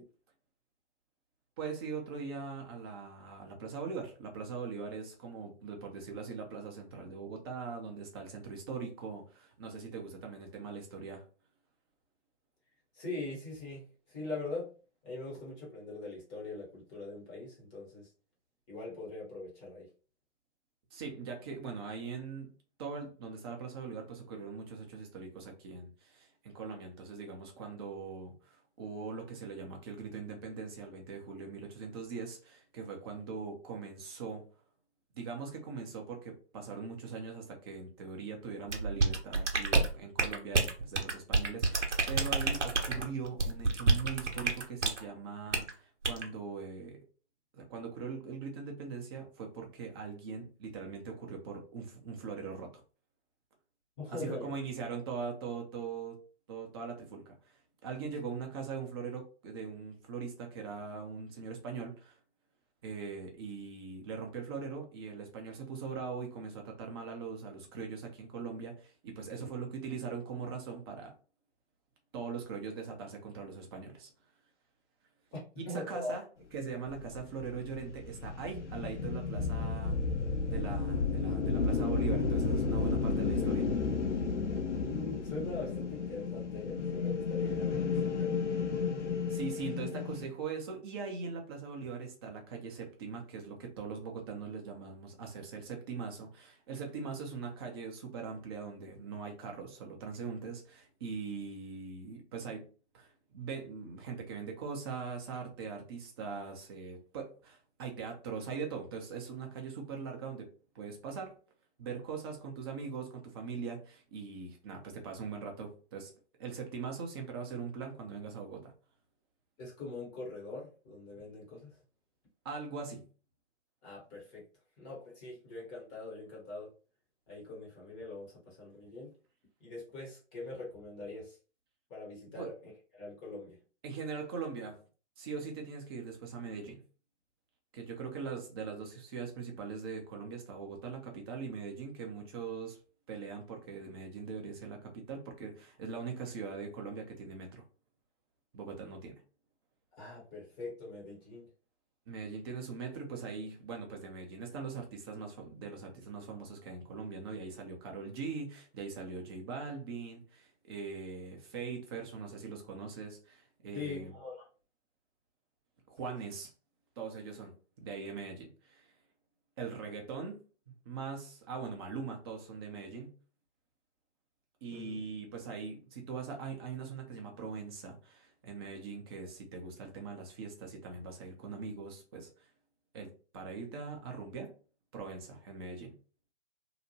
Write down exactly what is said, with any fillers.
Puedes ir otro día a la, a la Plaza Bolívar. La Plaza Bolívar es como, de- por decirlo así, la plaza central de Bogotá, donde está el centro histórico. No sé si te gusta también el tema de la historia. Sí, sí, sí, sí, la verdad, a mí me gusta mucho aprender de la historia y la cultura de un país, entonces igual podría aprovechar ahí. Sí, ya que, bueno, ahí en todo el- donde está la Plaza Bolívar, pues ocurrieron muchos hechos históricos aquí en, en Colombia. Entonces, digamos, cuando hubo lo que se le llamó aquí el Grito de Independencia, el veinte de julio de mil ochocientos diez, que fue cuando comenzó, digamos que comenzó porque pasaron muchos años hasta que en teoría tuviéramos la libertad aquí en Colombia de, pues, de los españoles, pero ahí ocurrió un hecho muy histórico que se llama cuando... eh, o sea, cuando ocurrió el, el grito de independencia fue porque alguien literalmente ocurrió por un, f- un florero roto. Así fue como iniciaron toda, todo, todo, todo- toda la trifulca. Alguien llegó a una casa de un florero, de un florista que era un señor español, eh, y le rompió el florero y el español se puso bravo y comenzó a tratar mal a los, a los criollos aquí en Colombia y pues eso fue lo que utilizaron como razón para todos los criollos desatarse contra los españoles. Y esa casa, que se llama la Casa Florero Llorente, está ahí, al ladito de la plaza de la, de la, de la Plaza Bolívar. Entonces, esa es una buena parte de la historia. Suena bastante interesante, ¿eh? Sí me gustaría ir a visitar. Sí, sí, entonces te aconsejo eso. Y ahí en la Plaza Bolívar está la calle Séptima, que es lo que todos los bogotanos les llamamos hacerse el septimazo. El septimazo es una calle súper amplia donde no hay carros, solo transeúntes. Y pues hay ve- gente que vende cosas, arte, artistas, eh, pues, hay teatros, hay de todo. Entonces es una calle súper larga donde puedes pasar, ver cosas con tus amigos, con tu familia y nada, pues te pasas un buen rato. Entonces el septimazo siempre va a ser un plan cuando vengas a Bogotá. Es como un corredor donde venden cosas. Algo así. Ah, perfecto. No, pues sí, yo encantado, yo encantado. Ahí con mi familia lo vamos a pasar muy bien. Y después, ¿qué me recomendarías para Pues, visitar en general Colombia? en general Colombia, sí o sí te tienes que ir después a Medellín. Que yo creo que las de las dos ciudades principales de Colombia está Bogotá, la capital, y Medellín, que muchos pelean porque Medellín debería ser la capital, porque es la única ciudad de Colombia que tiene metro. Bogotá no tiene. Ah, perfecto, Medellín. Medellín tiene su metro y pues ahí, bueno, pues de Medellín están los artistas más, fam- de los artistas más famosos que hay en Colombia, ¿no? De ahí salió Karol G, de ahí salió J Balvin, eh, Fate, Ferso, no sé si los conoces, Sí, eh, cómo no. Juanes, todos ellos son de ahí de Medellín. El reggaetón más, ah, bueno, Maluma, todos son de Medellín. Ujú. Y pues ahí, si tú vas a, hay, hay una zona que se llama Provenza en Medellín, que si te gusta el tema de las fiestas y también vas a ir con amigos, pues el, para irte a, a rumbear, Provenza en Medellín.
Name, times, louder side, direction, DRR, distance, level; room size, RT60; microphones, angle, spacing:
voice 1, 1.6-11.2 20.9-22.5 22.8-34.4 35.1-47.0 47.5-52.7 54.1-56.2 56.5-62.2 62.8-71.1 72.1-74.1 75.6-76.2 76.5-80.0 80.5-83.7 89.3-102.7 102.9-110.5 110.7-111.3 111.8-116.1 116.4-118.7 122.4-123.1 132.3-132.5 133.8-134.8 135.2-136.8 137.7-142.8 143.1-147.6 148.5-149.2 152.1-164.1 165.9-166.5 167.0-168.9 169.6-170.4 170.8-173.2 174.6-182.3 182.9-184.5 184.9-186.0, right 5 dB, 20° right, 2 dB, 0.5 m, -41 dB
voice 2, 12.9-14.7 15.0-18.1 18.7-19.9 54.0-54.5 69.3-69.5 75.3-76.2 84.7-88.3 119.6-121.8 123.8-124.5 124.8-126.7 127.3-129.1 129.6-131.4 131.9-133.6 150.0-151.5 163.7-164.5 166.0-166.2 174.7-175.0, left 2 dB, 15° left, -4 dB, 0.7 m, -42 dB
sound 1, 38.7-45.0 45.5-45.7 46.0-46.3, right 3 dB, 85° right, 0.7 m, -28 dB
sound 2, 76.9-90.2, left 4 dB, 85° left, 0.7 m, -32 dB
2.7 x 2.1 x 2.7 m, 0.37 s
figure-of-eight pair, 130°, 35 cm